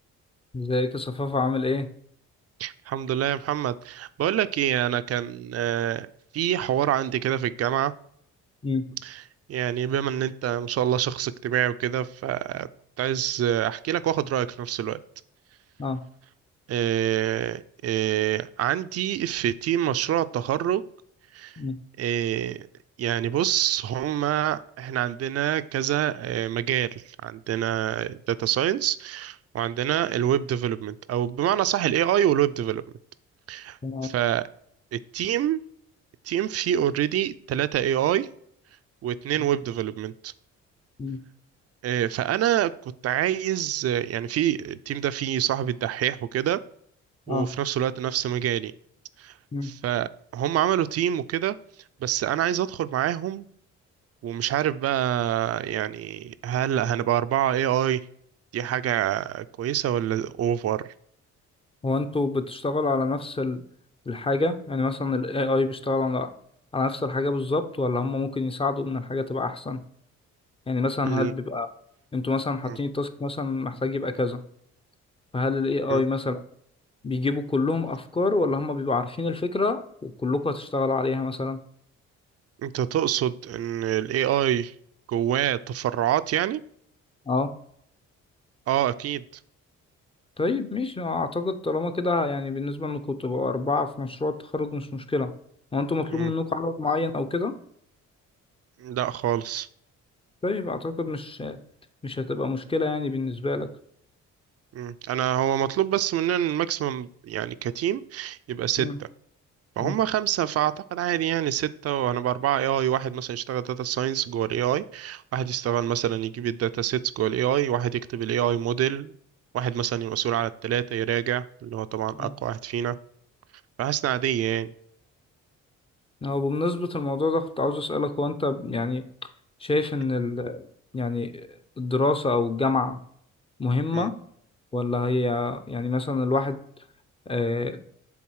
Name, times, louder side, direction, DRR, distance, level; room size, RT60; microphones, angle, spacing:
voice 1, 0.5-1.9 8.6-8.8 15.8-16.0 21.6-21.8 33.8-34.1 41.0-41.2 47.3-47.5 49.5-49.7 61.8-63.6 64.1-66.3 66.7-69.8 70.7-71.7 72.1-74.4 75.3-76.4 77.0-81.6 87.3-87.5 90.4-95.3 95.7-97.6 100.4-101.6 102.0-103.7 108.8-109.0 109.8-110.0 122.2-122.3 126.2-129.0 129.6-130.7 130.9-133.0 133.6-134.2 134.7-136.6 137.3-137.8, left 3 dB, 20° left, 9 dB, 0.6 m, -27 dB
voice 2, 2.6-7.9 9.0-9.2 9.5-12.7 13.0-15.0 16.7-20.8 21.3-21.6 22.0-22.7 23.0-32.8 33.5-33.8 34.0-34.5 34.9-35.6 36.3-38.3 39.0-40.3 41.8-42.7 43.0-46.6 47.3-48.7 49.2-49.3 49.6-51.6 52.0-53.5 54.2-58.0 58.5-60.8 71.0-71.3 72.7-72.8 75.9-76.0 82.6-84.7 85.1-86.6 88.7-89.2 96.1-96.3 98.8-99.7 104.7-108.9 109.8-119.1 119.5-123.0 123.8-124.7 133.9-134.1, right 11 dB, 55° right, 14 dB, 0.5 m, -26 dB
7.1 x 4.0 x 4.6 m, 0.69 s
cardioid pair, 90°, 30 cm